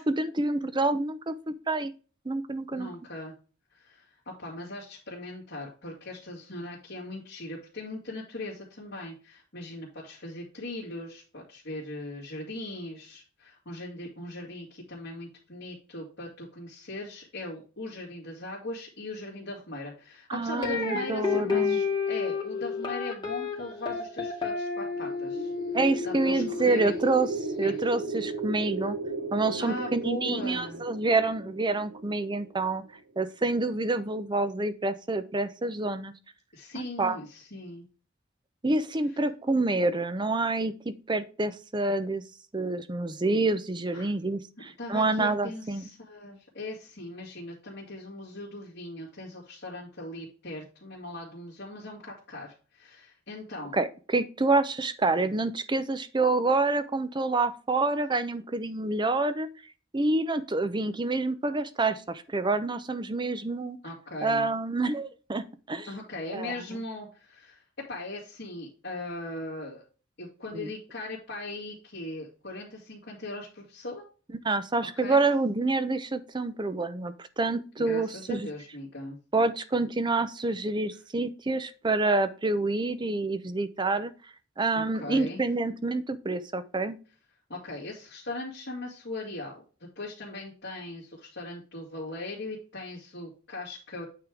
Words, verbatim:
o tempo que tive em Portugal nunca fui para aí. Nunca, nunca, nunca. Nunca. Opa, mas has de experimentar, porque esta zona aqui é muito gira, porque tem muita natureza também. Imagina, podes fazer trilhos, podes ver eh, jardins. Um jardim, um jardim aqui também muito bonito para tu conheceres é o, o Jardim das Águas e o Jardim da Romeira. Apesar da Ai, Romeira ser mais. adoro. É, o da Romeira é bom para levar os teus filhotes de quatro patas. É isso Dá que eu para ia eles dizer. Eu correrem. trouxe, eu trouxe-os comigo. Como eles são Ah, pequenininhos, boa! eles vieram, vieram comigo, então, eh, sem dúvida vou levá-los aí para, essa, para essas zonas. Sim, Opa, sim. e assim para comer, não há aí tipo perto dessa, desses museus e jardins, e isso, Estava não há aqui a nada assim. pensar. É assim, imagina, também tens o Museu do Vinho, tens o restaurante ali perto, mesmo ao lado do museu, mas é um bocado caro. Ok, Então, o que é que tu achas, cara? Não te esqueças que eu agora, como estou lá fora, ganho um bocadinho melhor e não tô, vim aqui mesmo para gastar, sabes? Porque agora nós estamos mesmo. ok. ahm, Ok, é ah, mesmo. Epá, é assim. ah, eu, quando eu digo caro, é para aí que quarenta, cinquenta euros por pessoa? não, sabes que Ok? agora o dinheiro deixou de ser um problema, portanto, Graças a suge- Deus, amiga. podes continuar a sugerir sítios para, para eu ir e, e visitar, ahm, Ok. independentemente do preço, ok? Ok, esse restaurante chama-se o Areal. Depois também tens o restaurante do Valério e tens o Casca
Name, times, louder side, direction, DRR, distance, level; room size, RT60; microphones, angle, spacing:
voice 1, 0.0-1.3 1.7-1.9 2.3-2.9 20.3-21.8 25.7-27.3 27.6-29.0 29.3-32.8 33.2-36.1 36.8-37.2 38.6-42.2 42.5-45.9 53.7-59.5 59.9-63.8 64.2-65.9 66.3-66.5 70.5-70.7 74.4-78.5 79.3-84.1 84.6-87.0, right 3 dB, 25° right, 12 dB, 0.6 m, -27 dB
voice 2, 2.7-3.3 3.7-25.5 26.0-26.9 27.6-27.7 29.6-30.8 36.5-37.8 43.9-44.1 44.8-53.8 63.8-64.5 65.8-69.8 70.2-74.0 74.8-75.2 77.8-79.2 84.7-85.4 87.5-94.0, left 2 dB, 55° left, -7 dB, 2.3 m, -39 dB
sound 1, 20.6-27.7, left 5 dB, 25° left, 2.1 m, -31 dB
sound 2, 24.8-33.0, right 3 dB, 75° right, 1.0 m, -37 dB
8.9 x 3.7 x 4.7 m, 0.37 s
head